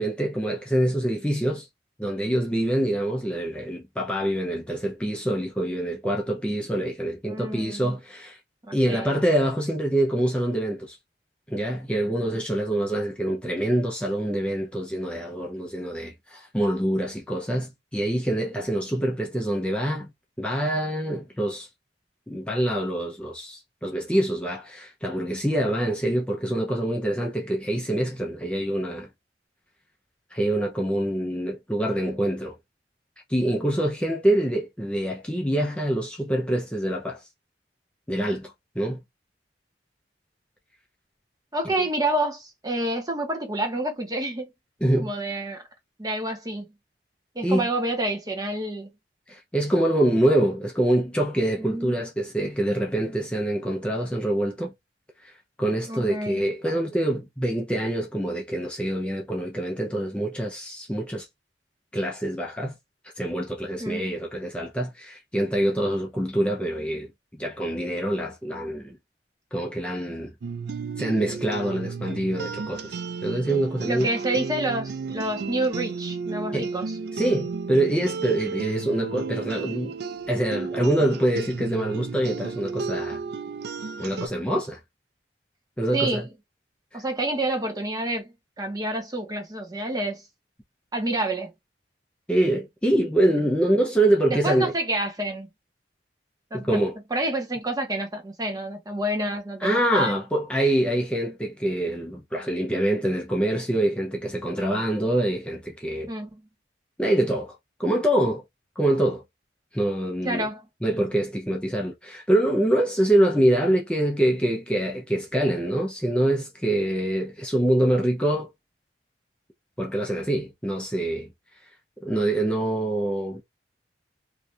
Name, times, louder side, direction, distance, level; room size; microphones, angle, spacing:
voice 1, 0.0-1.7 2.0-8.4 8.7-11.0 11.5-20.1 20.4-21.7 22.3-29.1 30.3-32.5 33.3-37.3 38.1-39.0 44.8-45.1 47.4-47.7 49.3-54.7 55.2-61.3 61.9-62.8 63.2-69.0 69.5-70.3 71.0-74.1 76.5-76.7 77.1-80.0 80.3-83.2 84.0-84.8 85.8-86.2 86.9-87.0 92.3-94.7 96.5-97.0 99.6-106.1 107.0-108.4 108.8-109.2 109.7-110.5 110.8-118.5 119.8-121.3 122.0-123.4, right 1 dB, 5° left, 0.6 m, -25 dB
voice 2, 7.3-8.0 8.6-9.2 41.5-44.5 45.0-45.6 46.0-46.7 47.3-48.9 51.6-52.0 55.9-56.4 63.8-64.1 73.9-77.0 85.9-86.3 86.9-90.2 90.9-91.5 94.3-95.5 96.5-96.7 97.1-100.2 106.1-106.4 110.2-110.6, right 1 dB, 20° right, 1.0 m, -28 dB
sound 1, 70.4-84.3, right 5 dB, 65° right, 0.4 m, -33 dB
2.7 x 2.5 x 3.2 m
head